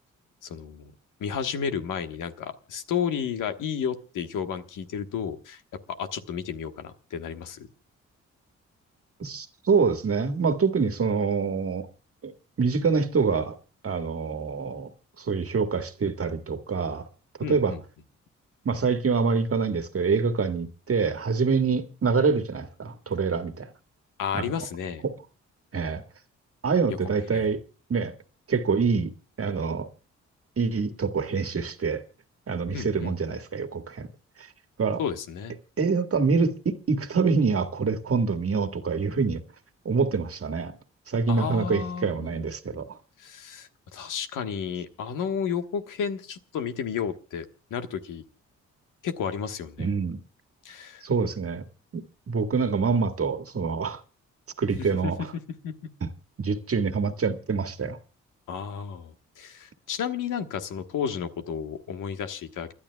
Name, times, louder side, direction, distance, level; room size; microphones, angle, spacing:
voice 1, 0.4-0.9 1.2-5.6 5.9-7.7 17.4-17.8 24.2-25.0 26.9-27.0 27.3-27.5 32.7-33.4 35.0-35.5 41.3-42.3 43.2-47.4 47.7-48.2 49.0-49.9 50.6-51.1 54.7-55.9 58.5-62.7, left 7 dB, 80° left, 1.4 m, -32 dB
voice 2, 9.2-11.9 12.2-12.3 12.6-13.6 13.8-14.9 15.2-17.1 17.5-17.7 18.7-23.7 24.3-24.5 25.0-25.1 25.7-26.0 26.6-27.6 27.9-28.1 28.5-29.1 29.4-29.9 30.6-32.0 32.5-34.1 34.4-34.5 34.8-35.0 35.8-39.4 39.9-40.7 41.1-43.0 49.8-50.2 51.0-51.6 51.9-54.0 54.6-55.3 56.0-56.1 56.4-58.0, right 5 dB, 45° right, 1.7 m, -25 dB
29.5 x 11.5 x 2.3 m
supercardioid pair, 50°, 31 cm